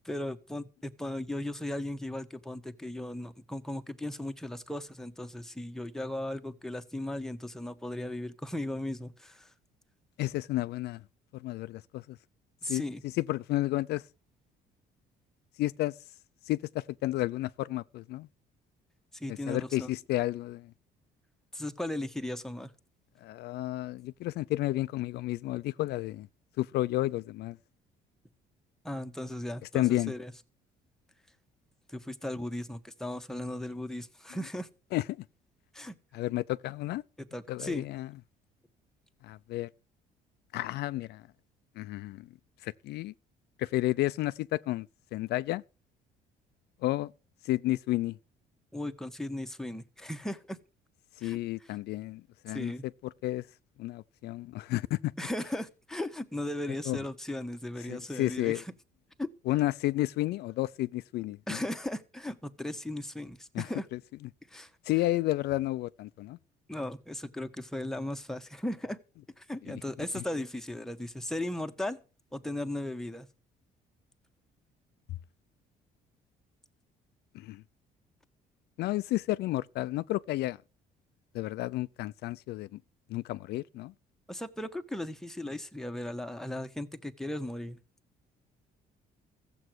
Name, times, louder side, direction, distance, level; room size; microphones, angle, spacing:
voice 1, 0.0-9.5 12.6-13.0 19.1-19.9 21.5-22.7 28.8-30.3 31.9-34.7 35.7-35.9 37.2-37.9 48.7-50.6 51.2-51.8 52.5-52.8 55.2-58.7 59.2-59.3 61.5-63.9 64.5-64.7 66.7-69.0 69.4-72.0 72.3-73.3 84.3-87.8, left 1 dB, 5° left, 1.3 m, -37 dB
voice 2, 10.2-11.0 11.3-12.2 12.6-12.8 13.2-14.0 15.6-15.9 16.5-18.3 19.5-20.7 23.2-26.3 26.6-27.6 29.7-30.1 34.9-35.0 36.1-37.0 37.5-38.1 39.2-39.7 40.5-41.2 41.8-42.3 42.6-43.1 43.6-44.9 45.1-45.6 46.8-47.1 47.5-48.2 51.2-52.7 53.2-53.4 53.8-55.1 56.9-57.0 57.9-58.6 59.5-61.6 63.5-63.7 64.9-66.4 77.3-77.6 78.8-80.6 81.3-82.8 83.1-83.9, left 16 dB, 75° left, 0.6 m, -31 dB
14.5 x 7.9 x 6.3 m
cardioid pair, 110°, 17 cm